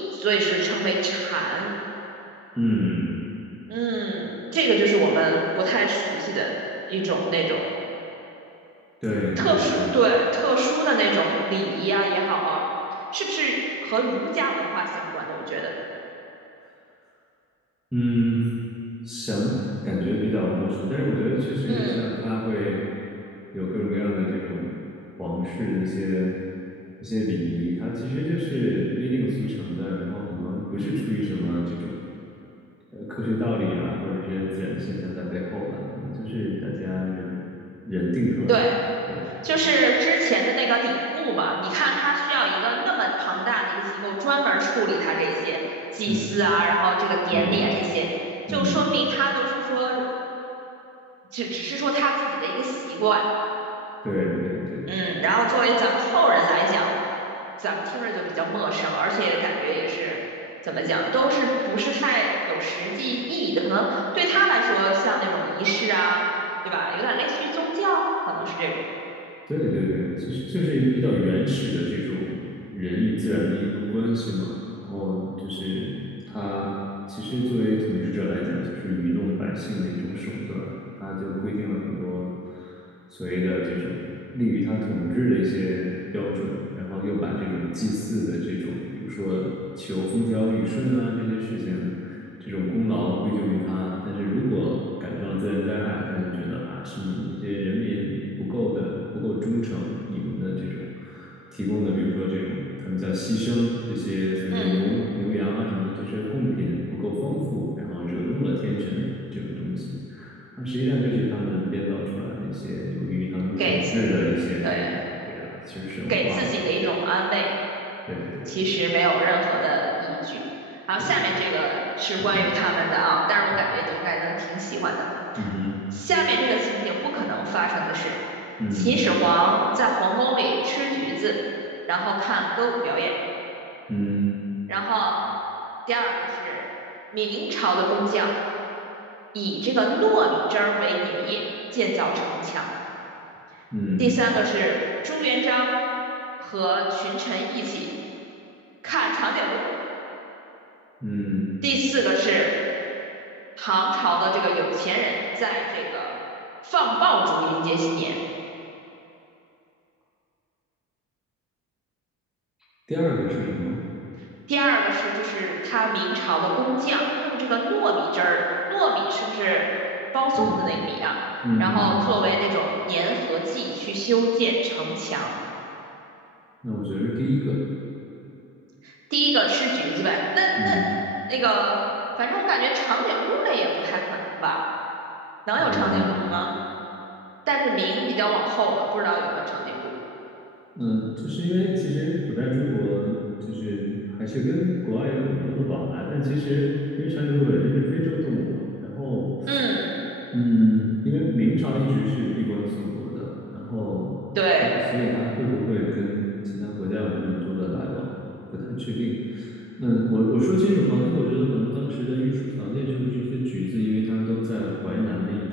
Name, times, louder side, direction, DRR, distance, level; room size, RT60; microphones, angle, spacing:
voice 1, 0.1-1.7 3.7-6.5 6.9-7.7 9.4-12.6 12.9-13.6 13.8-15.7 21.7-22.0 38.5-38.7 39.4-45.6 45.9-48.1 48.5-50.0 51.3-53.3 54.9-57.0 57.6-60.2 60.6-66.2 66.6-68.7 104.5-104.8 113.6-113.8 114.6-115.0 116.1-117.5 118.5-120.4 120.7-125.0 125.3-125.5 126.0-128.1 128.7-131.4 131.9-133.1 134.7-135.2 135.9-136.6 137.1-138.3 139.3-141.4 141.7-142.7 144.0-144.8 145.0-145.7 146.4-147.9 148.8-149.7 151.6-152.5 153.6-156.2 156.6-158.2 164.5-169.7 170.1-171.2 171.6-175.3 178.8-180.8 181.3-181.8 182.2-184.6 185.5-186.5 187.5-189.9 199.5-199.9 204.4-204.7, right 3 dB, 55° right, -1 dB, 2.8 m, -23 dB
voice 2, 2.5-3.2 9.0-9.9 17.9-18.4 19.0-19.6 19.8-22.8 23.5-24.8 25.2-26.3 27.0-32.1 32.9-37.4 37.8-38.5 39.1-39.7 46.1-46.4 47.3-47.6 48.5-48.8 54.0-54.9 69.5-76.0 76.3-82.8 83.1-84.0 84.3-89.5 89.8-115.0 115.3-116.5 118.1-118.7 121.0-121.1 122.2-122.4 125.4-125.8 128.6-128.9 133.9-134.3 143.7-144.1 151.0-151.5 162.9-163.8 170.4-170.7 171.4-172.1 176.6-177.6 180.6-180.8 185.6-186.2 190.8-193.2 193.5-196.7 197.0-199.6 200.3-204.2 204.6-206.2 206.5-208.1 208.5-215.5, equal, ahead, -10 dB, 2.3 m, -26 dB
18.5 x 14.0 x 4.8 m, 2.8 s
cardioid pair, 170°, 29 cm